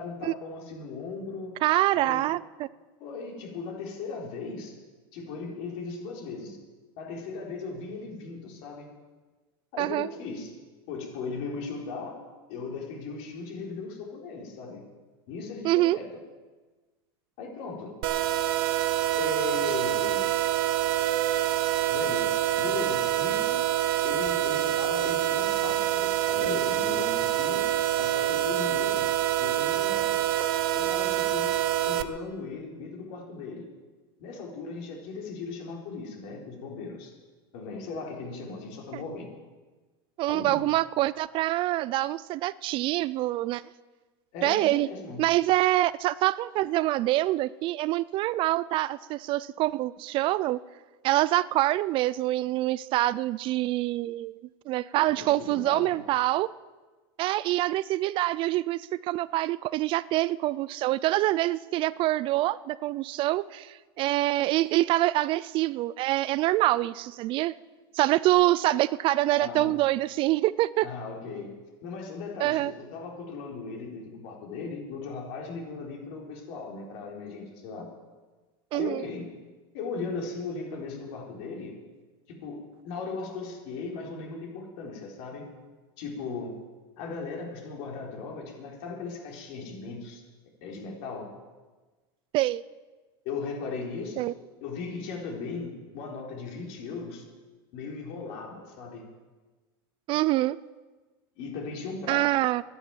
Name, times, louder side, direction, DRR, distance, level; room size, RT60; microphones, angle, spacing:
voice 1, 0.0-1.6 1.9-2.3 3.0-4.7 5.1-6.6 7.0-8.9 9.7-10.5 10.9-12.2 12.5-14.8 15.3-16.1 17.4-17.9 19.2-20.3 21.9-22.3 22.5-23.6 24.0-27.6 28.0-30.2 30.7-31.5 31.9-33.7 34.2-37.1 37.5-39.3 40.3-40.6 44.3-45.2 55.1-56.0 69.3-69.7 70.8-71.5 71.8-77.9 78.7-79.3 79.7-81.7 82.3-82.6 82.8-85.4 86.0-86.5 87.0-90.2 90.6-91.3 93.2-94.3 94.6-97.2 97.7-99.0 101.4-102.2, left 4 dB, 60° left, 0 dB, 4.0 m, -37 dB
voice 2, 1.6-2.7 9.8-10.1 15.6-16.0 38.9-39.0 40.2-43.6 44.4-44.9 45.2-50.6 51.0-54.4 54.7-56.5 57.2-67.5 67.9-70.9 72.4-72.7 78.7-79.0 92.3-92.6 94.2-94.3 100.1-100.6 102.1-102.6, right 16 dB, 45° right, 19 dB, 0.4 m, -25 dB
sound 1, 18.0-32.0, right 13 dB, 75° right, 0.8 m, -26 dB
11.0 x 10.5 x 9.0 m, 1.3 s
supercardioid pair, 120°, 12 cm